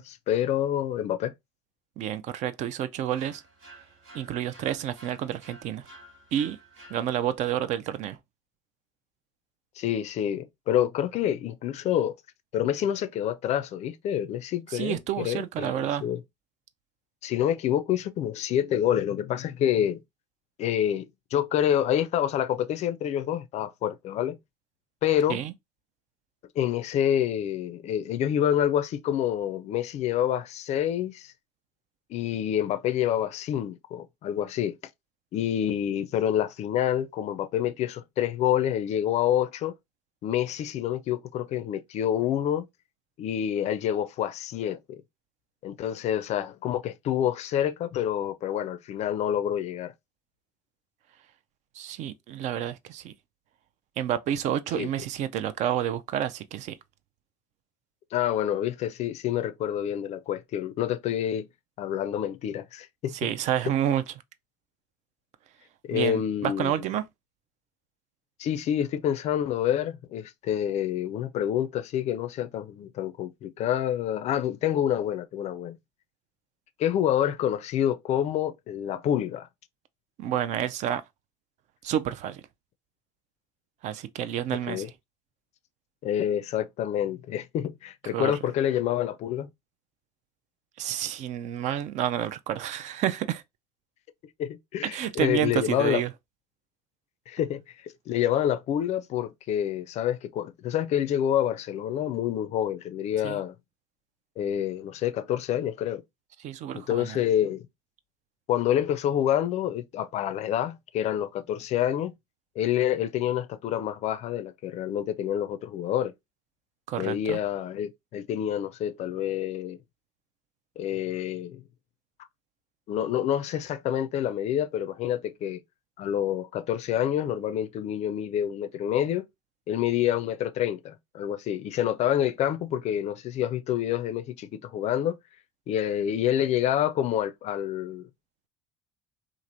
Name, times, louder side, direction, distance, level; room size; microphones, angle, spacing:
voice 1, 0.0-1.3 9.8-12.1 12.5-16.2 17.2-20.0 20.6-24.4 25.0-25.4 26.6-31.3 32.1-34.7 35.3-39.7 40.2-42.7 43.2-44.8 45.6-49.9 54.8-54.9 58.1-61.5 61.8-63.1 65.8-66.7 68.4-75.8 76.8-79.5 84.7-84.9 86.0-89.5 94.4-96.0 97.3-103.5 104.4-106.0 106.9-107.6 108.5-112.1 112.6-116.1 117.0-119.8 120.8-121.6 122.9-125.6 126.0-129.2 129.7-135.2 135.7-138.1, left 10 dB, 45° left, 0.4 m, -27 dB
voice 2, 2.0-3.4 4.1-5.8 6.3-6.6 6.9-8.2 14.7-16.0 25.3-25.5 51.7-53.1 54.0-56.7 63.1-64.0 65.9-67.0 80.2-81.0 81.8-82.4 83.8-84.9 88.1-88.3 90.8-93.4 94.9-96.1 103.2-103.4 106.4-107.2 116.9-117.4, right 10 dB, 50° right, 0.4 m, -29 dB
sound 1, 3.1-7.5, right 1 dB, 75° right, 1.5 m, -51 dB
2.9 x 2.5 x 2.5 m
hypercardioid pair, 75°, 15 cm